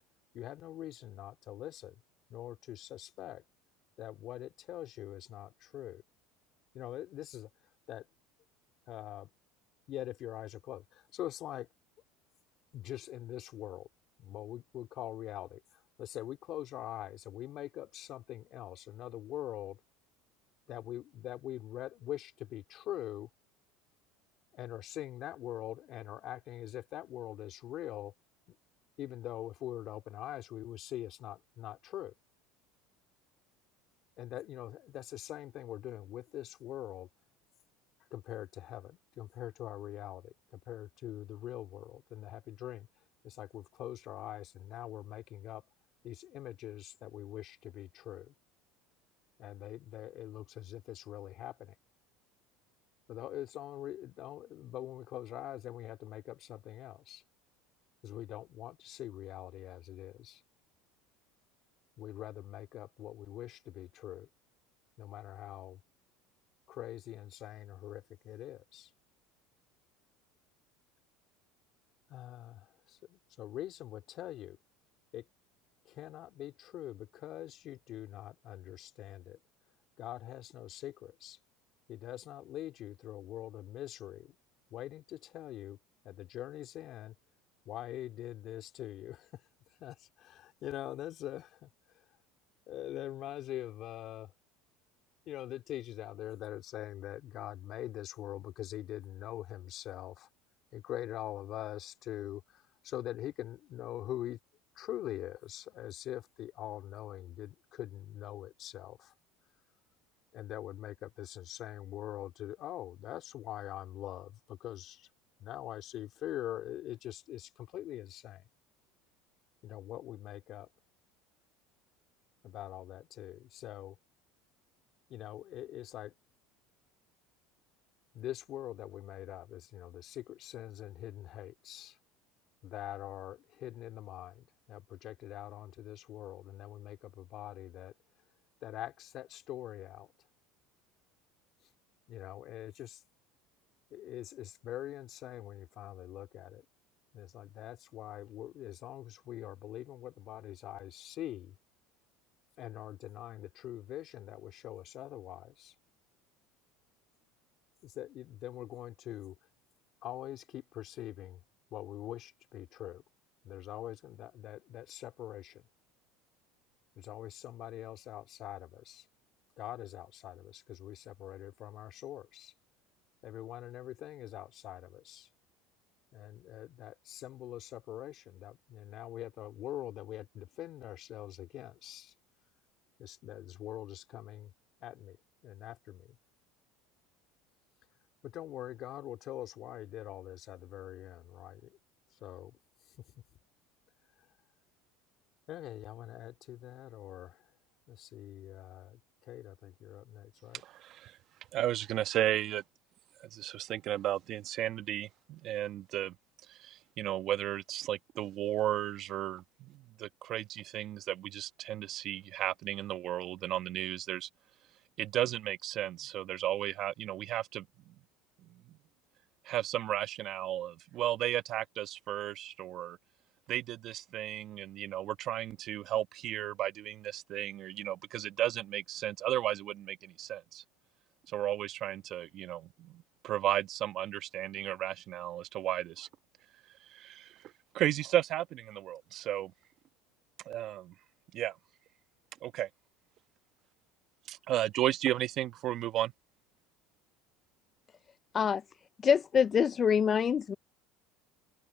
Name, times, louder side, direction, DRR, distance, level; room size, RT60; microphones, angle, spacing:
voice 1, 0.3-2.0 2.3-3.4 4.0-6.0 6.7-7.5 7.9-8.1 8.9-9.3 9.9-11.7 12.7-13.9 14.2-19.8 20.7-23.3 24.5-28.1 28.5-28.6 29.0-32.1 34.2-37.1 38.1-42.9 43.2-45.7 46.0-48.3 49.4-51.8 53.1-57.2 58.0-60.4 62.0-64.3 65.0-65.8 66.7-68.9 72.1-74.6 75.1-75.3 75.9-79.4 80.0-81.4 81.9-84.4 84.7-85.8 86.0-87.2 87.7-89.5 89.8-92.1 92.7-94.3 95.3-100.3 100.7-104.4 104.7-109.1 110.3-115.1 115.4-118.4 119.6-120.7 122.4-124.0 125.1-126.1 128.1-132.0 132.6-138.0 138.6-140.1 142.1-143.0 143.9-146.7 147.1-151.6 152.6-155.7 157.8-159.4 160.0-161.4 161.7-163.0 163.4-165.7 167.0-169.1 169.6-172.5 173.2-175.3 176.1-182.1 183.0-184.5 184.8-185.2 185.4-186.2 188.2-191.8 192.1-193.1 194.2-194.3 195.5-197.5 197.9-200.6, left 13 dB, 50° left, 3.7 m, -44 dB
voice 2, 200.5-201.2 201.5-202.6 203.2-206.1 206.5-214.3 215.0-217.9 218.7-218.8 219.4-223.0 223.5-230.6 231.3-236.1 236.8-237.4 237.7-239.5 240.4-240.9 241.3-241.6 242.4-242.7 244.3-246.1, right 12 dB, 50° right, 1.1 m, -34 dB
voice 3, 249.0-250.5, left 7 dB, 30° left, 0.4 m, -25 dB
open air
supercardioid pair, 115°, 0 cm